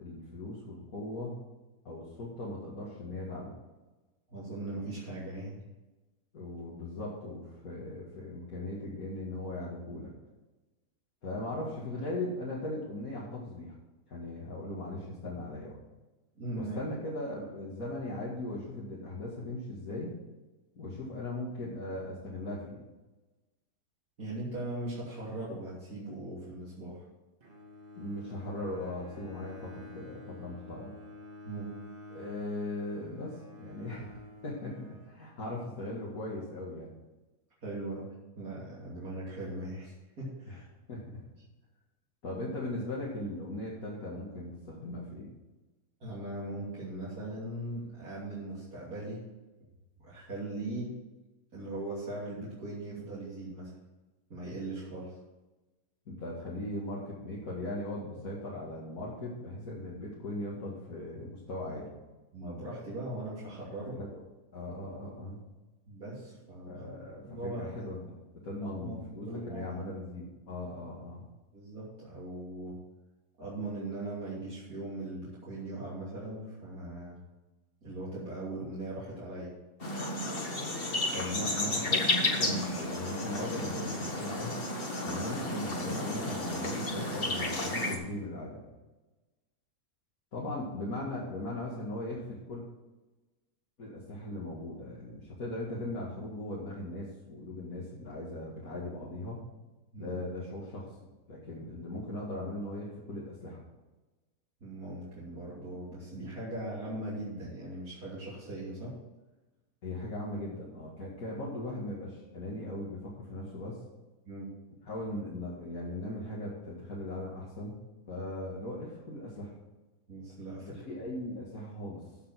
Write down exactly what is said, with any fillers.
الفلوس والقوة أو السلطة ما تقدرش إن هي تعدي. اظن مفيش حاجه يعني. وبالظبط وفي في إمكانية الجن إن هو يعالجهولك. فما أعرفش، في الغالب أنا تالت أمنية هحتفظ بيها، يعني هقول له معلش استنى عليا بقى. أمم، واستنى كده الزمن يعدي واشوف الد- الاحداث هتمشي ازاي، واشوف انا ممكن آه، استغلها في ايه. يعني انت مش هتحرره، هتسيبه في المصباح. مش هحرره، اه هسيبه معايا فتره فتره محترمه. مم. آه بس يعني هعرف استغله كويس قوي يعني. حلو أوي، لا دماغك حلوة يعني. طب انت بالنسبه لك الامنيه الثالثه ممكن تستخدمها في ايه؟ أنا ممكن مثلا أأمن مستقبلي وأخليه اللي هو سعر البيتكوين يفضل يزيد مثلا، ما يقلش خالص. انت هتخليه ماركت ميكر، يعني يقعد يسيطر على الماركت بحيث ان البيتكوين يفضل في مستوى عالي. ما براحتي بقى وأنا مش هحرره. حلو. اه اه اه اه بس ف على اللي فكرة هو حلوة، انت بتضمن أضمن فلوسك ان فلوس هي عمالة بتزيد. اه اه اه بالظبط، أو أضمن إن أنا ما يجيش في يوم البيتكوين يقع مثلا، فاللي هو تبقى أول أمنية راحت عليا. طب ما ما فكرتش مثلا في، يعني يمكن برضه ما كنتش بسمعها، ان ممكن نستخدمها الامنية التالتة لتثبيت القيمة العالمي. طبعا بمعنى بمعنى مثلا ان هو يقفل كل الاسلحه اللي موجوده، يعني مش هتقدر انت تمنع الحروب جوه دماغ الناس وقلوب الناس اللي عايزه بتعادي بعضيها. ده ده شعور شخصي، لكن اللي ممكن اقدر اعمله ان هو يخفي كل الاسلحه. ممكن برضو، بس دي حاجة عامة جدا يعني، مش حاجة شخصية، صح؟ هي حاجه عامه جدا، اه ك ك برضه الواحد ما يبقاش اناني قوي بيفكر في نفسه بس. مم. نحاول ن- يعني نعمل حاجه ت- تخلي العالم احسن، فاللي هو اخفي كل الاسلحه، بس لا، مش فكرة. في اي اسلحه خالص.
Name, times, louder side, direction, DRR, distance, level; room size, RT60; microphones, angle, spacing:
voice 1, 0.0-1.4 1.8-3.6 6.3-10.1 11.2-13.7 14.1-15.8 16.5-20.1 20.8-22.8 27.9-30.9 32.1-37.0 40.5-40.6 40.9-41.2 42.2-45.3 56.1-61.9 63.8-64.2 64.5-65.4 66.6-71.2 81.1-84.6 85.0-88.6 90.3-92.6 93.8-99.4 100.0-103.6 109.8-113.8 114.9-117.8 118.1-119.5 120.9-122.0, left 1 dB, 70° left, -6 dB, 2.6 m, -39 dB
voice 2, 4.3-5.6 7.8-7.9 16.3-16.7 24.2-27.0 31.4-31.7 37.6-40.6 46.0-49.2 50.0-50.9 51.5-53.8 54.3-55.1 62.3-64.0 65.9-66.9 67.2-67.8 68.6-69.8 71.5-72.8 73.4-77.2 77.8-79.5 99.9-100.2 104.6-109.0 114.3-114.5 120.1-120.8, right 2 dB, 85° right, -9 dB, 3.5 m, -39 dB
Bowed string instrument, 27.4-35.6, left 1 dB, 40° right, 1.6 m, -50 dB
sound 1, 79.8-87.9, left 2 dB, 40° left, 1.9 m, -32 dB
15.0 x 5.2 x 6.0 m, 1.1 s
omnidirectional pair, 1.5 m